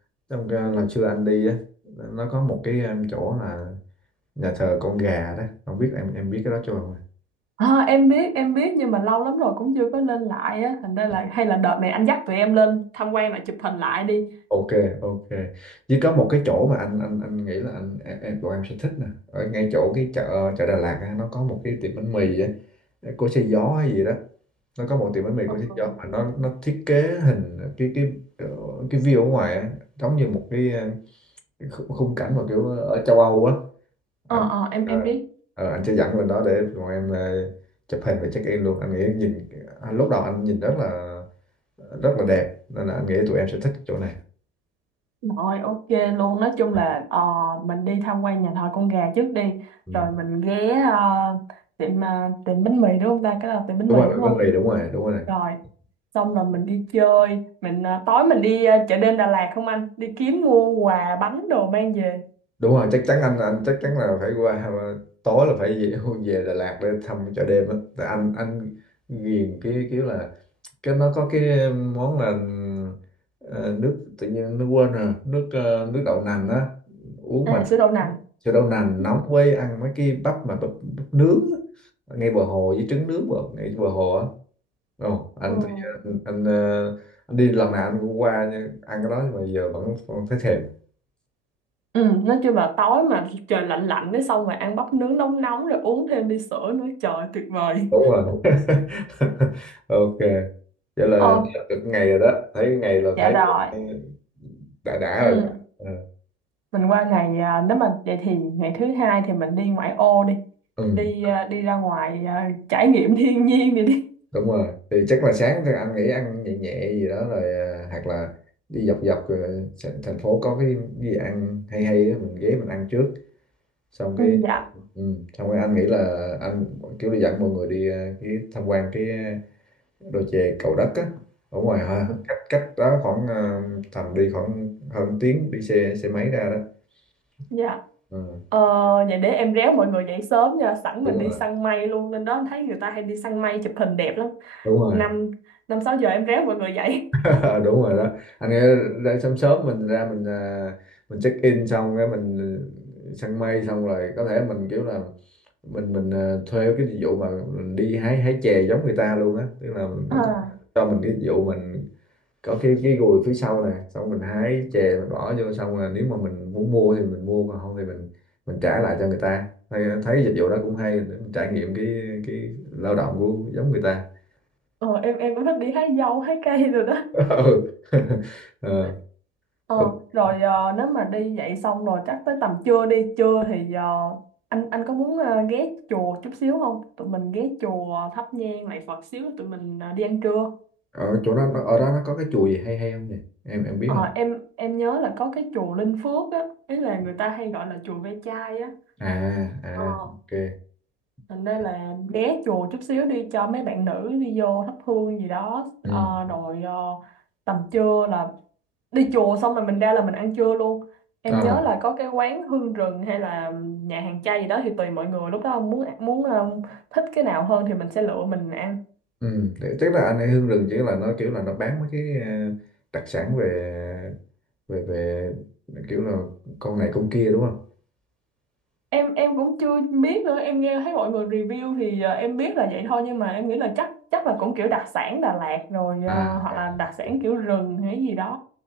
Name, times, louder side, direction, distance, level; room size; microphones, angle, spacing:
voice 1, 0.3-3.8 4.4-7.0 14.5-22.6 23.0-24.2 24.8-31.0 31.6-33.6 34.3-34.5 34.9-35.1 35.6-37.5 37.9-41.2 41.8-44.2 49.9-50.1 53.9-55.3 62.6-68.7 69.1-70.3 70.8-72.9 73.4-77.7 78.0-78.1 78.5-81.6 82.1-84.3 85.0-87.0 87.3-90.7 97.9-100.5 101.0-103.4 103.7-104.0 104.4-105.4 105.8-106.0 110.8-111.3 114.3-118.3 118.7-123.1 124.0-124.4 125.0-129.4 130.0-131.1 131.5-136.7 138.1-138.4 141.0-141.4 144.6-145.0 147.1-150.7 151.1-155.1 155.6-160.2 160.8-161.9 162.4-168.1 168.5-174.0 177.1-178.9 179.8-179.9 190.9-193.2 193.4-194.0 199.0-200.5 205.8-206.1 211.3-211.6 219.2-222.6 222.9-224.2 224.7-227.6 236.1-236.4, equal, 5° left, 0.5 m, -23 dB
voice 2, 7.6-14.4 25.7-25.9 34.3-35.3 45.2-49.7 49.9-51.4 51.8-54.4 55.3-55.6 56.1-62.2 77.5-78.2 85.5-85.9 91.9-97.9 101.2-101.5 103.2-103.7 105.2-105.5 106.7-110.5 110.9-114.1 124.2-124.6 132.1-132.2 137.5-137.8 138.5-144.7 144.9-145.3 145.7-147.1 160.1-160.5 174.8-177.1 179.7-184.2 184.5-190.5 193.9-198.7 199.8-200.1 201.3-207.1 207.5-208.3 208.9-210.8 211.2-218.8 228.9-238.4, right 6 dB, 65° right, 0.5 m, -22 dB
2.7 x 2.4 x 2.8 m
figure-of-eight pair, 65°, 33 cm